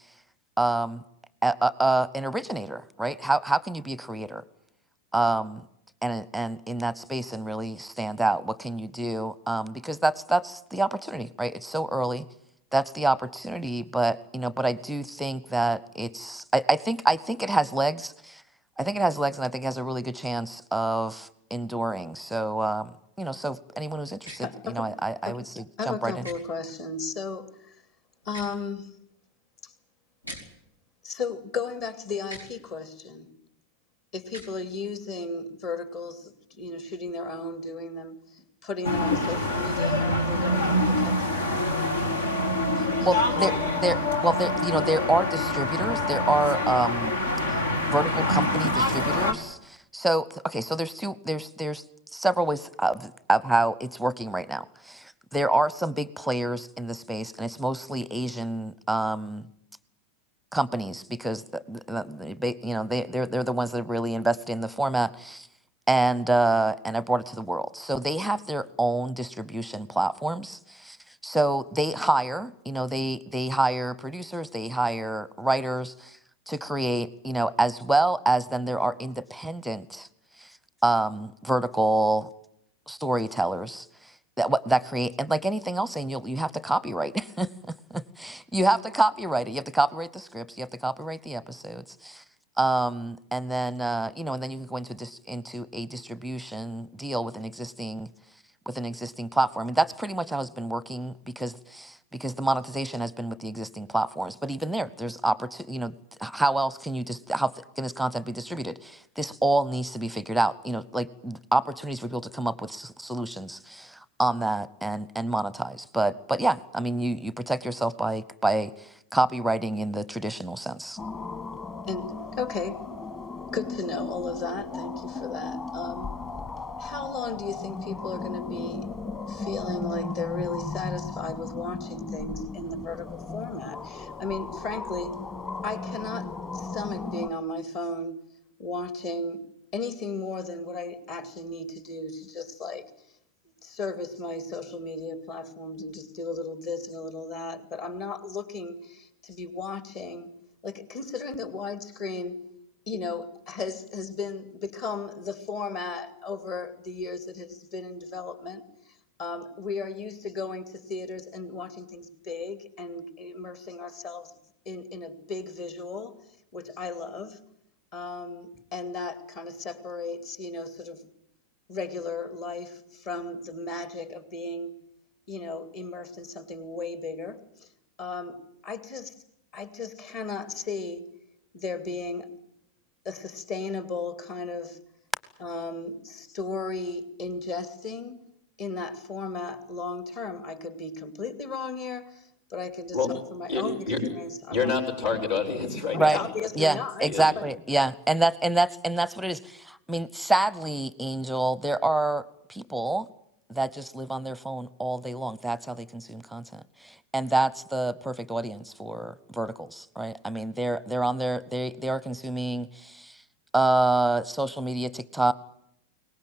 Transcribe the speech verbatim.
um, a, a, a, an originator, right? How, how can you be a creator um, and, and in that space and really stand out? What can you do? Um, because that's, that's the opportunity, right? It's so early. That's the opportunity, but, you know, but I do think that it's, I, I think, I think it has legs. I think it has legs, and I think it has a really good chance of enduring. So, um, you know, so anyone who's interested, you know, I, I, I would say I jump right in. I have a couple of questions. So, um, so going back to the I P question, if people are using verticals, you know, shooting their own, doing them, putting them on social media, how are they going to communicate? Well, there, there, well, there, you know, there are distributors. There are um, vertical company distributors. So, okay, so there's two. There's there's several ways of of how it's working right now. There are some big players in the space, and it's mostly Asian um, companies because the, the, the, you know they they're they're the ones that really invested in the format and uh, and have brought it to the world. So they have their own distribution platforms. So they hire, you know, they they hire producers, they hire writers to create, you know, as well as then there are independent um, vertical storytellers that what that create, and like anything else, saying you you have to copyright. You have to copyright it. You have to copyright the scripts. You have to copyright the episodes, um, and then uh, you know, and then you can go into dis- into a distribution deal with an existing. with an existing platform. And that's pretty much how it's been working because because the monetization has been with the existing platforms. But even there, there's opportunity, you know, how else can you just, how can this content be distributed? This all needs to be figured out, you know, like opportunities for people to come up with s- solutions on that and and monetize. But but yeah, I mean, you you protect yourself by by copywriting in the traditional sense. And okay, good to know all of that. Thank you for that. Um, How long do you think people are going to be feeling like they're really satisfied with watching things in the vertical format? I mean, frankly, I cannot stomach being on my phone watching anything more than what I actually need to do to just like service my social media platforms and just do a little this and a little that. But I'm not looking to be watching, like considering that widescreen, you know, has has been become the format over the years that it has been in development. Um, we are used to going to theaters and watching things big and immersing ourselves in, in a big visual, which I love. Um, and that kind of separates, you know, sort of regular life from the magic of being, you know, immersed in something way bigger. Um, I just, I just cannot see there being a sustainable kind of um, story ingesting in that format long term. I could be completely wrong here, but I can just well, talk from my you're, own experience. You're, you're not the target audience right, right. now. Obviously yeah, not. Exactly. Yeah, and that's and that's and that's what it is. I mean, sadly, Angel, there are people that just live on their phone all day long. That's how they consume content. And that's the perfect audience for verticals, right? I mean, they're they're on their they they are consuming uh, social media, TikTok,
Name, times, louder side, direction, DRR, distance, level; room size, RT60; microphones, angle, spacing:
voice 1, 0.6-1.0 1.4-4.4 5.1-5.6 6.0-12.2 12.7-18.4 18.8-26.2 43.0-43.5 43.8-47.1 47.5-47.6 47.9-51.8 52.1-59.4 60.5-65.5 65.9-71.0 71.2-76.2 76.5-80.1 80.4-80.5 80.8-82.3 82.9-84.1 84.4-87.5 87.9-92.2 92.6-98.1 98.7-105.9 106.2-121.0 195.9-196.2 196.5-203.1 203.5-213.2 213.5-215.3, right 2 dB, ahead, 21 dB, 0.8 m, -27 dB
sound 1, 24.2-24.4 26.2-26.4 28.2-28.6 30.2-30.4 32.2-32.5 34.2-34.5, equal, 90° left, 3.6 m, -41 dB
voice 2, 24.4-25.0 25.2-25.4 25.8-27.8 28.2-28.9 29.6-29.7 31.0-33.3 34.1-41.9 43.0-43.7 121.9-123.1 123.5-126.1 126.8-128.8 129.3-135.2 135.6-138.2 138.6-139.5 139.7-142.9 143.6-150.3 150.6-152.4 152.9-158.6 159.2-164.3 164.7-166.1 166.5-167.4 167.9-171.1 171.7-174.8 175.3-177.7 178.0-179.1 179.5-181.1 181.5-182.3 183.0-184.8 185.4-188.2 188.6-193.0 193.3-193.8 194.1-194.7 195.9-197.1 197.4-197.5, left 3 dB, 40° left, 10 dB, 2.8 m, -35 dB
sound 2, 38.8-49.3, left 1 dB, 75° left, 2.4 m, -25 dB
sound 3, 121.0-137.3, left 4 dB, 20° left, 1.9 m, -36 dB
voice 3, 193.5-194.0 194.5-196.2 197.1-197.2, left 5 dB, 55° left, -5 dB, 5.9 m, -27 dB
23.0 x 19.5 x 9.1 m, 0.74 s
figure-of-eight pair, 90°, 0 cm